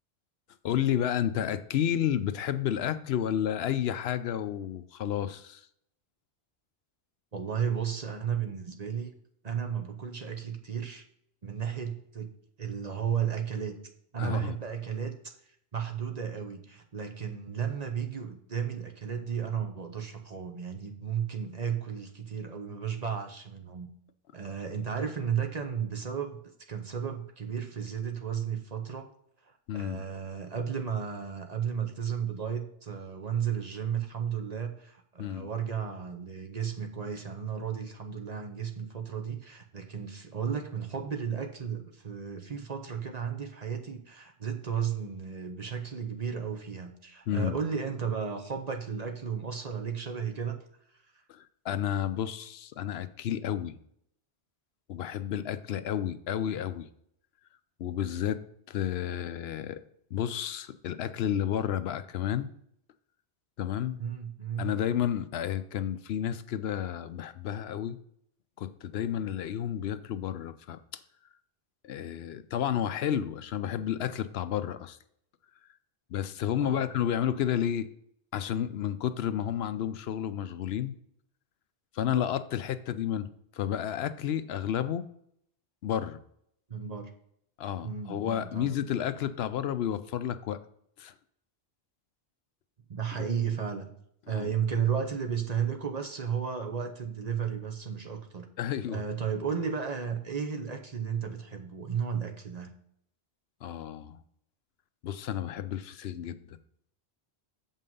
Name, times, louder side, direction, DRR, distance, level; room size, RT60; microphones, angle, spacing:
voice 1, 0.6-5.7 14.2-14.6 29.7-30.0 35.2-35.5 47.3-47.6 51.3-53.8 54.9-56.9 57.8-59.8 60.1-62.5 63.6-64.0 64.6-68.0 68.6-71.0 71.8-75.0 76.1-77.9 78.3-80.9 81.9-85.1 85.8-86.2 87.6-90.6 91.0-91.1 93.2-93.3 94.3-94.5 98.6-99.0 103.6-104.2 105.0-106.6, left 10 dB, 75° left, 12 dB, 0.8 m, -31 dB
voice 2, 7.3-9.1 9.4-11.1 11.4-13.8 14.1-23.9 24.3-29.1 29.4-50.6 50.9-51.2 64.0-64.7 76.6-76.9 86.7-87.1 87.8-88.7 92.9-93.9 94.3-98.5 98.9-102.7, right 7 dB, 40° right, 5 dB, 0.9 m, -34 dB
7.3 x 5.5 x 5.4 m, 0.70 s
omnidirectional pair, 1.1 m